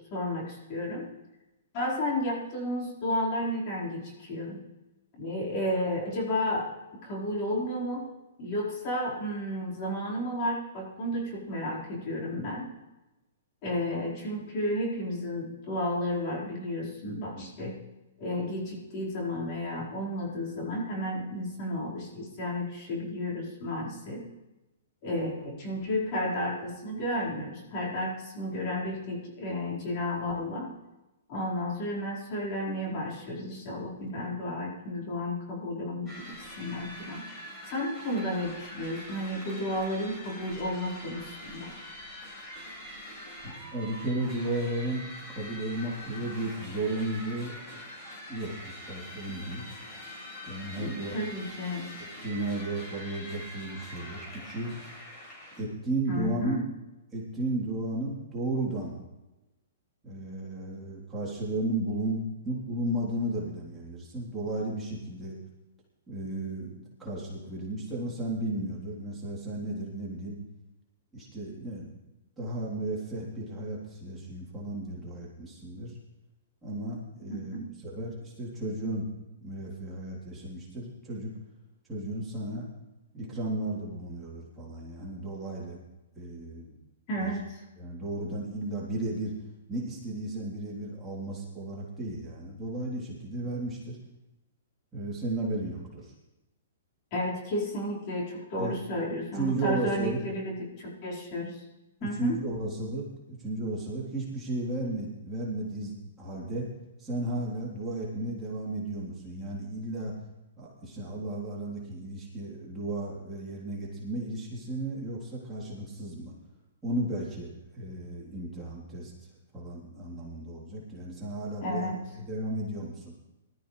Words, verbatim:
sormak istiyorum. Bazen yaptığınız dualar neden gecikiyor? Hani, e, acaba kabul olmuyor mu? Yoksa hmm, zamanı mı var? Bak bunu da çok merak ediyorum ben. E, çünkü hepimizin duaları var biliyorsun. Bak işte e, geciktiği zaman veya olmadığı zaman hemen insanoğlu işte isyana düşebiliyoruz maalesef. E, çünkü perde arkasını görmüyoruz. Perde arkasını gören bir tek e, Cenab-ı Allah. Ondan sonra hemen söylenmeye başlıyoruz. İşte Allah bir ben dua ettim, duam kabul olmuş gibisinden falan. Sen bu konuda ne düşünüyorsun? Hani bu duaların kabul olma konusunda. Bir kere duaların kabul olmak gibi bir zorunluluğu yok. Yani her dua dünyada kabul olacak bir şey yok. İki, ettiğin duanın, ettiğin duanın doğrudan e, karşılığının bulunup bulunmadığını da bilemeyebilirsin. Dolaylı bir şekilde e, karşılık verilmiştir ama sen bilmiyordun. Mesela sen nedir ne bileyim işte ne, daha müreffeh bir hayat yaşayayım falan diye dua etmişsindir. Ama e, bu sefer işte çocuğun müreffeh hayat yaşamıştır. Çocuk çocuğun sana ikramlarda bulunuyordur falan yani dolaylı. E, evet. Yani doğrudan illa birebir ne istediysen birebir alması olarak değil yani. Dolaylı şekilde vermiştir. Ee, senin haberin yoktur. Evet, kesinlikle çok doğru evet. söylüyorsun. Bu tarz örnekleri de çok yaşıyoruz. Üçüncü olasılık, üçüncü olasılık hiçbir şey verme, vermediği halde sen hala dua etmeye devam ediyor musun? Yani illa işte Allah'la arandaki ilişki, dua ve yerine getirme ilişkisi mi yoksa karşılıksız mı? Onu belki e, imtihan, test falan anlamında olacak. Yani sen hala evet. devam ediyor musun?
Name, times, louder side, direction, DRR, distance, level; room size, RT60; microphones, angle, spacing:
voice 1, 0.1-1.1 1.7-4.6 5.2-8.1 8.4-12.6 13.6-17.8 18.2-24.2 25.0-30.7 31.3-37.4 37.7-41.7 50.8-52.1 56.1-56.6 77.3-77.6 87.1-87.6 97.1-101.6 102.0-102.4 121.6-122.0, left 1 dB, 40° left, -4 dB, 4.7 m, -32 dB
sound 1, 36.1-55.6, left 1 dB, 25° left, 5.9 m, -44 dB
voice 2, 43.4-47.8 48.3-48.5 48.9-49.6 50.5-51.2 52.2-54.7 55.6-56.6 57.1-59.0 60.0-65.4 66.1-70.4 71.1-71.9 72.4-75.9 76.6-79.1 79.4-81.4 81.9-82.7 83.1-85.8 86.1-86.8 87.1-87.3 87.8-89.3 89.7-94.0 94.9-96.1 98.6-98.8 99.3-100.2 102.0-106.7 107.0-110.1 110.6-116.3 116.8-119.1 119.5-123.1, right 1 dB, 10° right, -6 dB, 3.5 m, -34 dB
19.5 x 13.0 x 3.3 m, 1.0 s
hypercardioid pair, 140°, 0 cm